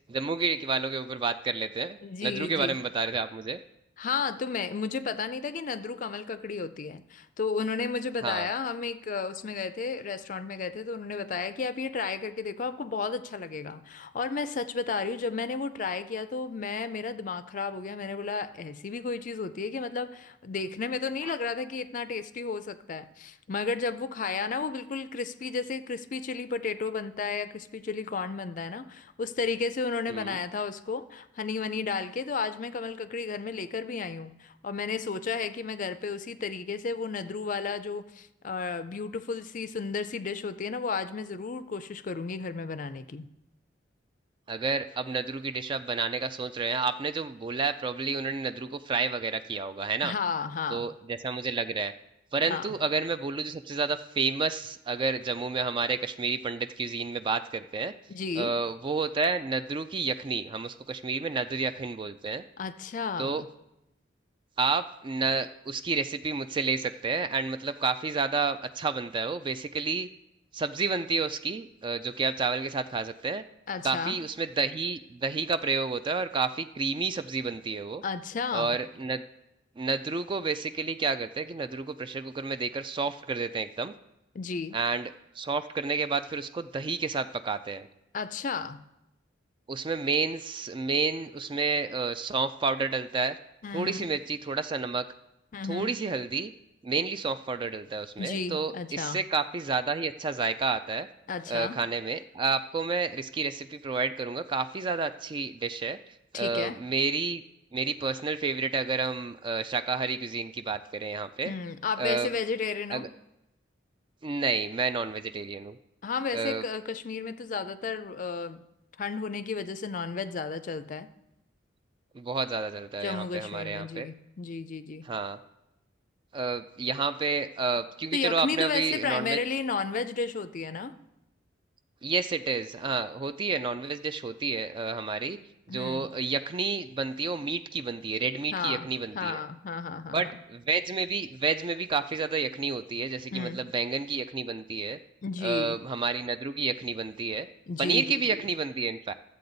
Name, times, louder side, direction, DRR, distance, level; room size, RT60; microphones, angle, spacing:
voice 1, 0.1-3.6 8.2-8.5 21.2-21.3 30.1-30.4 44.5-50.1 50.7-51.9 52.3-57.9 58.4-62.4 63.2-63.4 64.6-70.1 70.5-73.4 73.8-78.0 78.5-79.2 79.8-83.9 84.7-85.1 85.4-87.9 89.7-93.4 93.7-95.0 95.7-96.5 96.8-101.1 101.5-106.0 106.3-107.4 107.7-111.5 112.0-112.3 112.9-113.1 114.2-115.8 116.3-116.6 122.1-124.1 125.0-125.4 126.3-129.4 132.0-135.4 135.7-139.4 140.1-145.0 145.4-147.5 147.8-149.1, right 4 dB, 25° right, 11 dB, 0.3 m, -30 dB
voice 2, 2.0-2.7 4.0-43.3 50.0-50.9 52.5-52.6 58.1-58.5 62.6-63.5 73.7-74.2 78.0-78.8 84.3-84.8 88.1-88.8 93.6-94.1 95.5-95.9 98.2-99.2 101.3-101.8 106.3-106.8 111.5-113.1 116.0-118.6 119.0-121.1 123.0-125.1 128.1-130.9 135.7-136.1 138.5-138.9 139.1-140.3 143.3-143.7 145.2-145.8 147.7-148.5, left 5 dB, 45° left, 12 dB, 0.4 m, -33 dB
13.0 x 7.6 x 4.0 m, 0.88 s
head